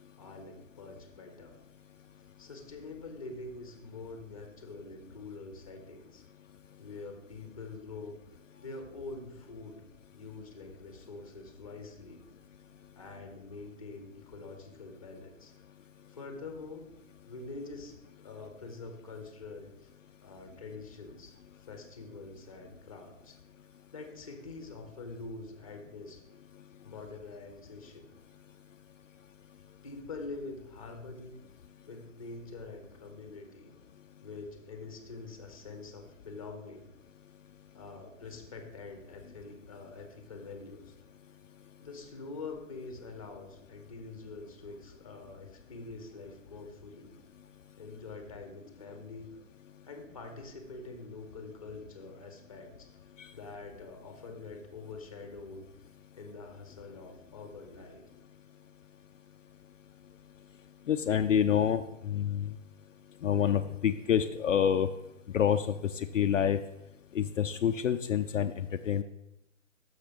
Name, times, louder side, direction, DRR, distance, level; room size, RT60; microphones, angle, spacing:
voice 1, 0.2-1.6 2.2-6.2 6.8-8.2 8.6-9.8 10.1-12.2 12.9-15.5 16.1-16.8 17.3-19.9 20.2-23.4 23.9-26.2 26.8-28.1 29.8-31.4 31.9-33.7 34.2-36.9 37.7-40.9 41.8-47.1 47.8-49.4 49.8-52.9 53.3-55.7 56.2-58.1, left 3 dB, 25° left, 5 dB, 0.8 m, -45 dB
voice 2, 60.9-61.8 62.1-62.5 63.2-64.9 65.3-66.6 67.2-69.0, left 9 dB, 65° left, 8 dB, 0.5 m, -27 dB
6.4 x 5.9 x 5.1 m, 0.90 s
hypercardioid pair, 170°, 41 cm